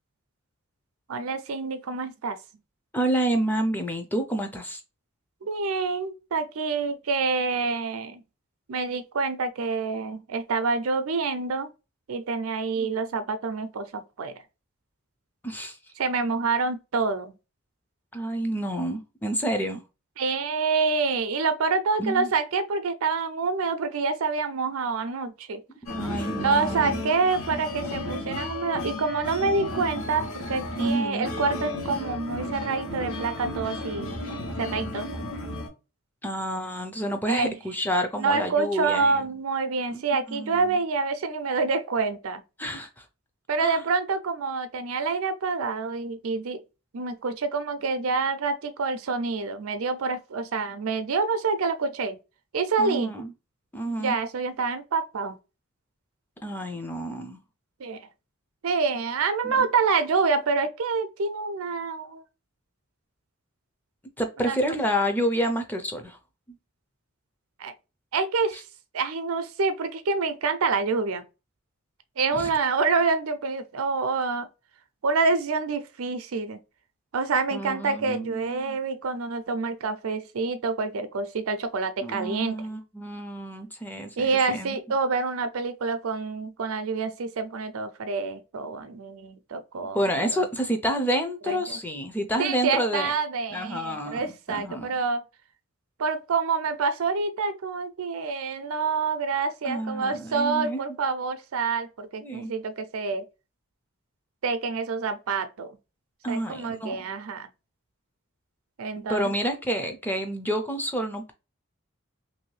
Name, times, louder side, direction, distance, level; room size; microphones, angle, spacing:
voice 1, 1.1-2.4 5.4-8.2 8.7-11.7 12.1-14.4 16.0-17.4 20.2-25.6 26.4-34.1 34.6-35.1 37.3-37.6 38.2-42.4 43.5-46.6 46.9-52.2 52.5-53.2 54.0-55.4 57.8-58.1 58.6-62.2 64.4-64.6 67.6-67.7 68.1-68.7 68.9-71.2 72.2-74.5 75.0-76.6 77.1-82.6 84.2-90.5 91.4-91.8 92.4-95.2 96.0-103.3 104.4-105.8 106.3-107.5 108.8-109.3, right 4 dB, 85° right, 0.5 m, -27 dB
voice 2, 2.9-4.8 12.8-12.9 15.4-15.8 18.1-19.8 22.0-22.3 25.9-27.0 30.8-31.3 36.2-39.1 39.9-40.0 40.3-40.8 42.6-43.0 43.6-43.8 52.8-53.3 53.7-54.2 56.4-57.4 59.4-59.7 64.2-66.2 72.3-72.5 77.5-78.8 82.0-84.8 89.9-93.1 93.5-94.9 99.6-100.8 102.2-102.5 106.2-107.0 109.1-111.3, right 1 dB, 10° left, 0.5 m, -29 dB
sound 1, 25.9-35.7, left 1 dB, 85° left, 1.3 m, -33 dB
3.0 x 2.7 x 3.1 m
head